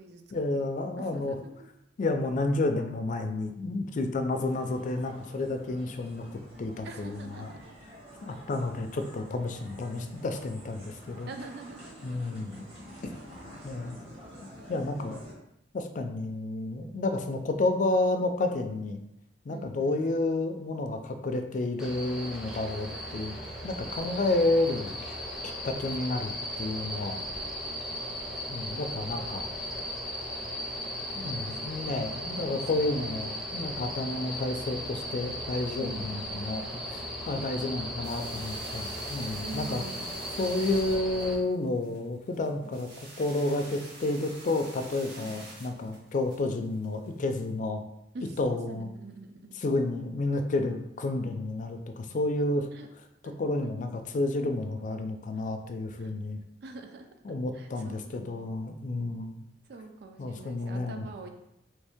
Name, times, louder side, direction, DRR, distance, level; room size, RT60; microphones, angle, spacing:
voice 1, 0.3-1.4 2.0-7.5 8.2-11.3 12.0-12.6 13.6-13.9 14.7-15.2 15.7-19.0 19.5-23.3 23.6-24.9 25.6-26.3 26.6-27.2 28.5-29.5 31.1-39.8 40.4-42.9 43.2-47.8 48.4-48.9 49.6-52.7 53.2-56.4 57.2-59.5 60.2-61.1, left 2 dB, 45° left, 6 dB, 0.4 m, -30 dB
voice 2, 1.0-1.7 6.8-7.8 11.3-12.0 19.5-20.0 31.2-33.2 35.8-36.3 39.4-40.1 45.2-45.4 48.1-49.5 52.7-52.9 53.2-53.4 56.0-56.1 56.6-58.5 59.7-61.3, right 2 dB, 65° right, 5 dB, 0.5 m, -45 dB
sound 1, 4.4-15.3, equal, 30° right, 1.3 m, -49 dB
sound 2, 21.8-41.3, equal, 5° right, 0.6 m, -37 dB
sound 3, 38.0-47.4, right 2 dB, 90° right, 1.1 m, -48 dB
3.1 x 2.6 x 3.5 m, 0.82 s
head